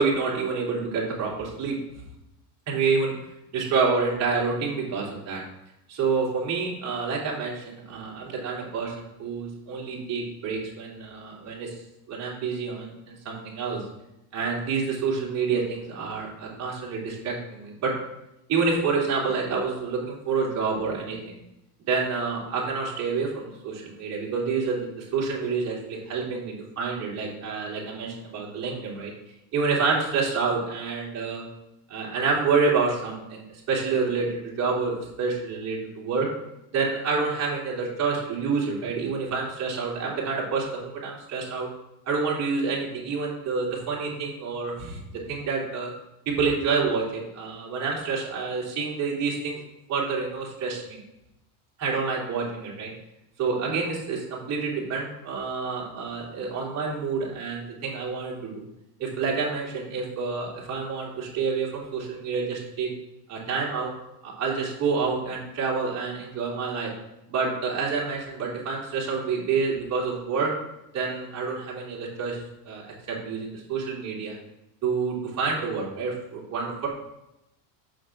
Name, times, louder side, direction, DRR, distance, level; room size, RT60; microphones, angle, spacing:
voice 1, 0.0-1.8 2.7-3.1 3.5-5.4 5.9-11.7 12.1-13.8 14.3-17.9 18.5-21.4 21.9-29.1 29.5-31.4 31.9-36.3 36.7-41.7 42.1-45.0 45.3-45.9 46.2-49.6 49.9-51.0 51.8-52.9 53.4-58.6 59.0-62.9 63.3-63.9 64.2-66.9 67.3-70.5 70.9-72.4 72.6-74.4 74.8-76.9, right 4 dB, 35° right, -4 dB, 3.1 m, -28 dB
7.0 x 6.4 x 6.2 m, 0.88 s
cardioid pair, 150°, 47 cm